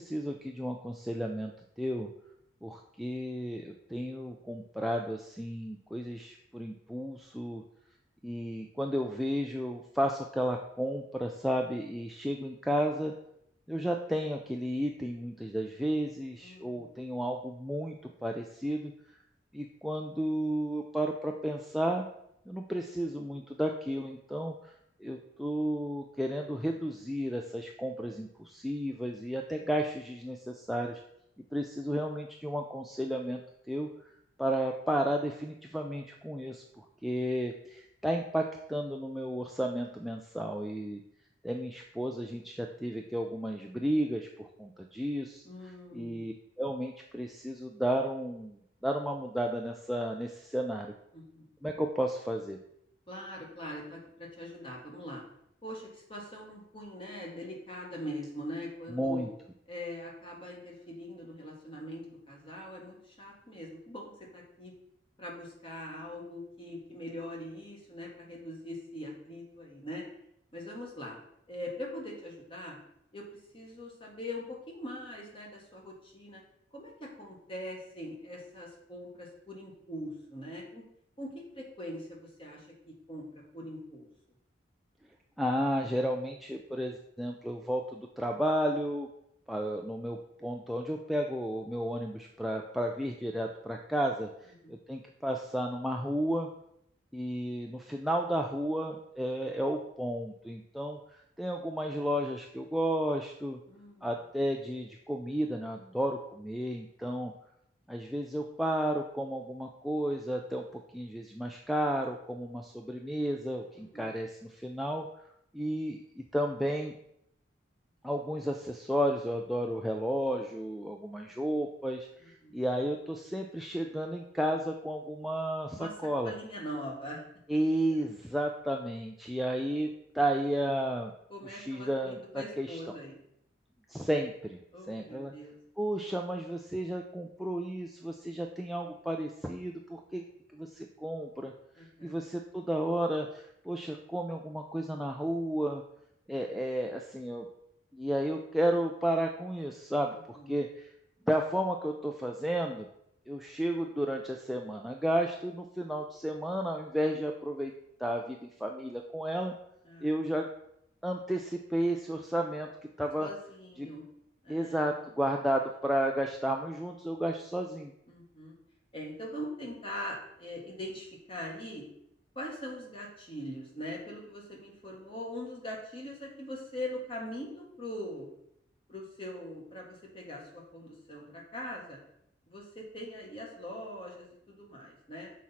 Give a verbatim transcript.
preciso aqui de um aconselhamento teu, porque eu tenho comprado assim coisas por impulso e quando eu vejo, eu faço aquela compra, sabe? E chego em casa, eu já tenho aquele item muitas das vezes, ou tenho algo muito parecido, e quando eu paro para pensar, eu não preciso muito daquilo. Então, eu estou querendo reduzir essas compras impulsivas e até gastos desnecessários. E preciso realmente de um aconselhamento teu para parar definitivamente com isso, porque está impactando no meu orçamento mensal. E até minha esposa, a gente já teve aqui algumas brigas por conta disso, Hum, e realmente preciso dar um, dar uma mudada nessa, nesse cenário. uhum. Como é que eu posso fazer? Claro, claro, eu tô aqui para te ajudar, vamos lá. Poxa, que situação ruim, né, delicada mesmo, né, quando, Muito. eh, acaba interferindo no relacionamento do casal, é muito chato mesmo. Que bom que você está aqui para buscar algo que que melhore isso, né, para reduzir esse atrito aí, né. Mas vamos lá, para eu poder te ajudar, eu preciso saber um pouquinho mais, né, da sua rotina. Como é que acontecem essas compras por impulso, né? Com com que frequência você acha que compra por impulso? Ah, geralmente, por exemplo, eu volto do trabalho, pa- no meu ponto onde eu pego o meu ônibus para vir direto para casa, eu Uhum. tenho que passar numa rua e no final da rua é, é o ponto. Então, tem algumas lojas que eu gosto, Hum, até de, de comida, né? Eu adoro comer, então às vezes eu paro, como alguma coisa, até um pouquinho às vezes mais caro, como uma sobremesa, o que uhum, encarece no final, e, e também alguns acessórios, eu adoro relógio, algumas roupas, uhum. e aí eu estou sempre chegando em casa com alguma Uma sacola. sacolinha nova. Exatamente. E aí tá aí a, o Começa o X da, atrito com a da questão. esposa aí. Sempre, Oh, sempre. meu Ela: Deus. "Poxa, mas você já comprou isso, você já tem algo parecido, por que que você compra? E Aham. você toda hora, poxa, come alguma coisa na rua". É é, assim, eu e aí eu quero parar com isso, sabe, Uhum. porque da forma que eu estou fazendo, eu chego durante a semana, gasto, no final de semana, ao invés de aproveitar a vida em família com ela, Ah, eu já antecipei esse orçamento que estava de sozinho. É. exato, guardado para gastarmos juntos, eu gasto sozinho. Uhum. É, então vamos tentar, eh, identificar aí quais são os gatilhos, né. Pelo que você me informou, um dos gatilhos é que você no caminho para o para o seu para você pegar a sua condução para casa, você tem aí as lojas e tudo mais, né.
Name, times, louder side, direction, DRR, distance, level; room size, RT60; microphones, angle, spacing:
voice 1, 0.0-1.5 1.8-2.1 2.6-7.6 8.2-13.1 13.7-18.9 19.5-22.1 22.5-24.7 25.0-31.0 31.5-33.4 33.7-33.9 34.4-41.0 41.4-50.9 51.6-52.6 58.9-59.3 85.4-89.1 89.5-96.5 97.1-103.6 104.0-107.3 107.9-110.6 110.9-115.1 115.5-116.9 118.0-126.3 127.5-129.9 130.1-131.1 131.4-132.8 133.9-134.6 134.9-135.3 135.8-140.2 140.5-145.8 146.3-147.5 147.9-150.9 151.3-152.9 153.3-157.7 158.0-159.5 160.0-160.5 161.0-162.7 163.0-163.3 163.8-163.9 164.5-167.9, equal, ahead, 1 dB, 0.3 m, -33 dB
voice 2, 16.4-16.9 45.4-46.3 51.1-51.4 53.1-55.2 55.6-59.3 59.7-64.7 65.2-70.1 70.5-71.2 71.5-72.8 73.1-73.2 73.5-76.4 76.7-80.8 81.2-84.1 94.6-94.8 103.7-104.1 113.7-114.1 122.2-122.5 125.7-125.9 126.2-127.2 131.3-133.2 134.7-135.5 141.8-142.2 150.3-150.6 159.8-160.2 163.2-164.0 164.4-165.0 168.1-168.5 168.9-171.8 172.3-178.3 178.9-182.0 182.5-185.3, left 1 dB, 30° left, -1 dB, 1.6 m, -42 dB
6.2 x 4.2 x 5.7 m, 0.77 s
head